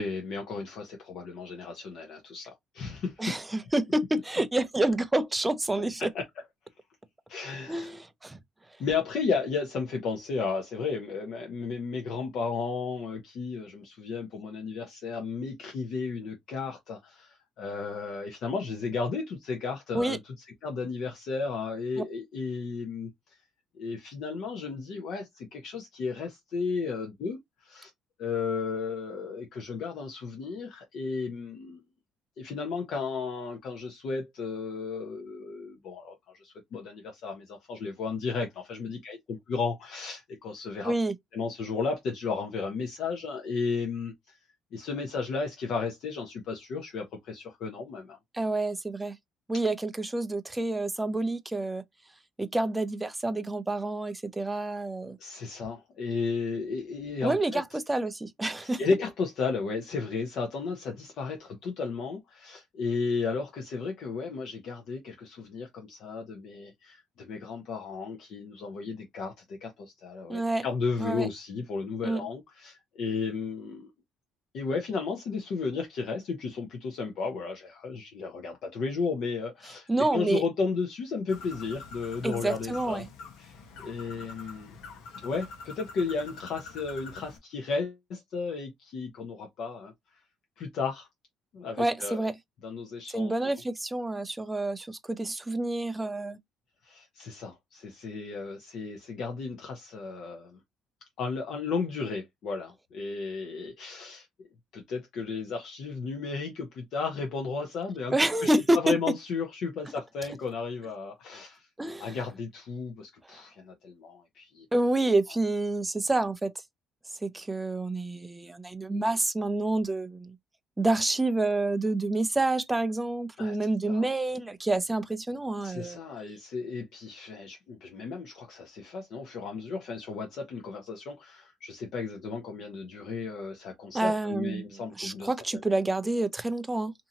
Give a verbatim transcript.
Et mais encore une fois, c'est probablement générationnel, hein, tout ça. Il y a il y a de grandes chances en effet. Mais après, il y a il y a ça me fait penser à c'est vrai, me me mes mes grands-parents, heu, qui, heu, je me souviens pour mon anniversaire, m'écrivaient une carte, heu et finalement je les ai gardées toutes ces cartes, heu, Oui. toutes ces cartes d'anniversaire, heu Ouais. et et et mmh et finalement je me dis: «Ouais, c'est quelque chose qui est resté, heu, d'eux, heu et que je garde en souvenir» et mmh et finalement quand quand je souhaite, heu, bon alors quand je souhaite bon anniversaire à mes enfants, je les vois en direct. En fait, je me dis quand ils seront plus grands et qu'on se verra pas Oui. forcément ce jour-là, peut-être je leur enverrai un message et mmh et ce message-là, est-ce qu'il va rester? J'en suis pas sûr, je suis à peu près sûr que non même, hein. Ah ouais, c'est vrai. Oui, il y a quelque chose de très, heu, symbolique, heu, les cartes d'anniversaire des grands-parents et cetera, heu C'est ça et et et Ou en même les fait cartes postales aussi. et les cartes postales, ouais, c'est vrai, ça a tendance à disparaître totalement et alors que c'est vrai que, ouais, moi j'ai gardé quelques souvenirs comme ça de mes de mes grands-parents qui nous envoyaient des cartes, des cartes postales, ouais, des Ouais, cartes de ouais, vœux ouais. aussi pour le nouvel Mmh. an et mmh et ouais, finalement, c'est des souvenirs qui restent et qui sont plutôt sympas. Voilà, je les re je les regarde pas tous les jours, mais heu, mais Non, quand je mais retombe dessus, ça me fait plaisir de de regarder exactement, ça ouais. et mmh, ouais, peut-être qu'il y a une trace, heu, une trace qui reste et qui qu'on n'aura pas, heu, plus tard avec, Ouais, c'est heu, vrai. dans nos C'est une échanges. bonne réflexion, heu, sur, heu, sur ce côté souvenir, heu C'est ça, c'est c'est, heu, c'est c'est garder une trace, heu, en l en longue durée, voilà et et peut-être que les archives numériques plus tard répondront à ça, mais encore que je suis pas vraiment sûr, je suis pas certain qu'on arrive à à garder tout parce que il y en a tellement et puis bon. Oui et puis c'est ça en fait, c'est qu'on est on a une masse maintenant de d'archives, heu, de de messages par exemple ou Ah, même c'est de ça. mails qui est assez impressionnant, hein, C'est heu ça et c'est et puis enfin je mais même je crois que ça s'efface, non, au fur et à mesure? Enfin sur WhatsApp, une conversation, je sais pas exactement combien de durée, heu, ça conserve, mais il me Hem, semble qu'au je bout d'un crois que tu certain peux la garder, heu, très longtemps, hein.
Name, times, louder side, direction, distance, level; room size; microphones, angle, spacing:
voice 1, 0.0-3.2 6.0-6.2 7.3-7.9 8.8-20.3 20.6-23.1 23.8-27.9 28.2-31.8 32.4-40.9 41.3-44.4 44.7-48.2 55.2-57.6 58.6-73.9 74.5-83.0 83.4-84.8 85.2-89.9 90.6-91.1 91.5-92.3 92.6-93.3 96.8-100.6 101.2-104.5 104.7-111.7 112.0-114.7 123.4-123.6 123.9-124.1 125.6-135.3, left 4 dB, 60° left, 0.7 m, -34 dB
voice 2, 3.2-6.1 7.7-8.4 19.9-20.2 22.0-22.1 40.8-41.1 48.3-49.2 49.5-51.8 52.4-55.2 57.2-58.8 70.3-70.6 71.0-71.3 72.0-72.3 79.9-80.4 82.2-83.1 91.8-92.3 93.1-96.4 108.1-109.0 111.8-112.2 114.7-116.5 117.2-120.3 120.8-126.0 133.9-136.9, right 2 dB, 10° right, 0.4 m, -28 dB
Bird, 81.3-87.4, left 4 dB, 90° left, 0.9 m, -45 dB
2.8 x 2.6 x 2.7 m
cardioid pair, 140°, 0 cm